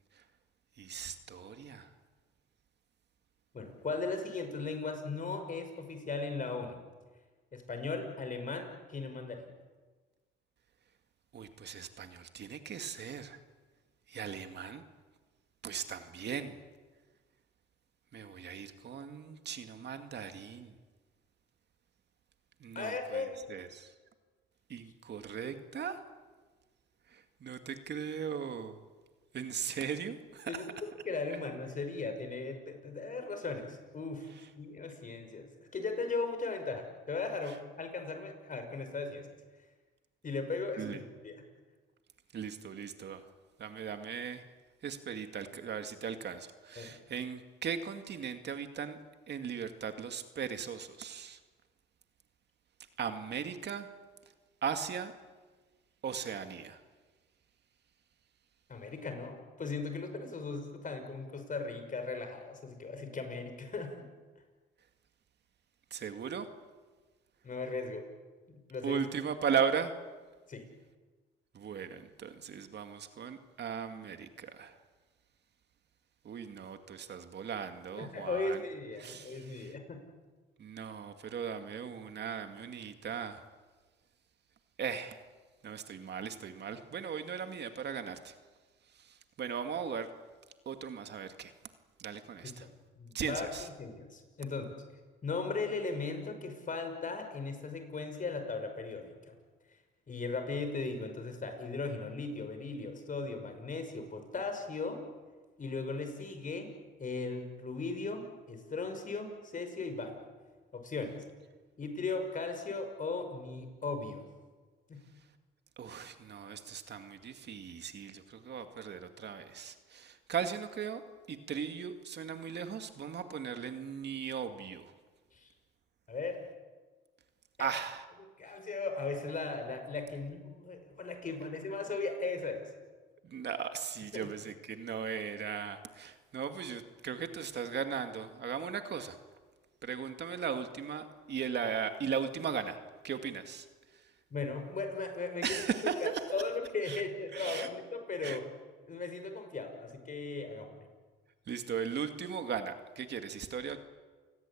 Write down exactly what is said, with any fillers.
Historia. Bueno, ¿cuál de las siguientes lenguas no es oficial en la ONU? Español, alemán, chino, mandarín. Uy, pues español tiene que ser. Y alemán, pues también. Me voy a ir con chino mandarín. No puede ser. ¿Incorrecta? No te creo. ¿En serio? Yo creo que el alemán no sería, tiene, te- te- te- razones. Uf, mío, ciencias. Es que ya te llevo mucha ventaja. Te voy a dejar alcanzarme a ver con esta de ciencias. Si le pego, es Sí. historia. Listo, listo. Dame, dame esperita, alca- a ver si te alcanzo. Eh, ¿En qué continente habitan en libertad los perezosos? ¿América, Asia, Oceanía? América, ¿no? Pues siento que los perezosos están como en Costa Rica, relajados, así que voy a decir que América. ¿Seguro? No me arriesgo. Lo sé. Última palabra. Sí. Bueno, entonces vamos con América. Uy, no, tú estás volando, Hoy es mi Juan. día, hoy es mi día. No, pero dame una, dame unita. Eh, no, estoy mal, estoy mal. Bueno, hoy no era mi día para ganarte. Bueno, vamos a jugar otro más a ver qué. Dale con esta. Listo. Va con Ciencias. ciencias. Entonces, nombre el elemento que falta en esta secuencia de la tabla periódica. Y rápido te digo, entonces está hidrógeno, litio, berilio, sodio, magnesio, potasio, y luego le sigue el rubidio, estroncio, cesio y bario. Opciones: itrio, calcio o niobio. Uy, no, esto está muy difícil. Yo creo que voy a perder otra vez. Calcio no creo y trillo suena muy lejos. Vamos a ponerle niobio. A ver. Ah, Calcio, a veces la, la, la que, no- la que parece más obvia, esa es. no, sí, yo pensé que no era. No, pues yo creo que tú estás ganando. Hagamos una cosa. Pregúntame la última y, el- la, y la última gana. ¿Qué opinas? Bueno, bueno, me, me, me quiero explicar todo lo que he trabajado en esto, pero me siento confiado, así que hagámoslo. Listo, el último gana. ¿Qué quieres? ¿Historia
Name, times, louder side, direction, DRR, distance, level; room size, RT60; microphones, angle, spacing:
voice 1, 0.8-1.9 11.3-13.4 14.1-14.8 15.6-16.6 18.1-20.7 22.6-23.9 24.7-26.0 27.1-28.8 29.3-30.7 40.8-41.0 42.3-43.2 43.6-44.4 44.8-49.0 49.3-51.4 53.0-53.9 54.6-55.1 56.0-56.8 65.9-66.5 68.8-69.9 71.5-74.7 76.2-78.6 79.0-79.7 80.6-83.4 84.8-85.2 85.6-88.3 89.0-90.1 90.7-91.5 92.0-92.7 93.1-93.7 115.8-121.0 121.3-124.9 127.6-128.1 133.2-139.2 139.8-142.8 143.0-143.7 145.4-146.0 146.8-147.0 147.3-147.7 148.2-148.4 151.5-153.8, right 7 dB, 60° right, 7 dB, 2.3 m, -38 dB
voice 2, 3.5-6.8 7.5-9.5 22.7-23.4 30.5-34.3 34.6-39.3 40.2-41.4 46.8-46.9 58.7-64.0 67.4-68.0 68.5-69.0 70.5-70.6 78.0-80.0 92.4-92.7 93.0-93.5 93.8-94.8 95.2-99.3 100.1-105.0 105.6-106.7 107.0-110.3 110.7-111.2 111.8-114.3 114.9-115.0 125.3-125.5 126.1-126.4 127.6-127.7 128.4-132.6 134.1-134.3 144.3-145.6 146.0-148.5 148.9-150.8, left 4 dB, 40° left, 6 dB, 6.0 m, -37 dB
28.5 x 20.5 x 8.7 m, 1.3 s
cardioid pair, 90°, 20 cm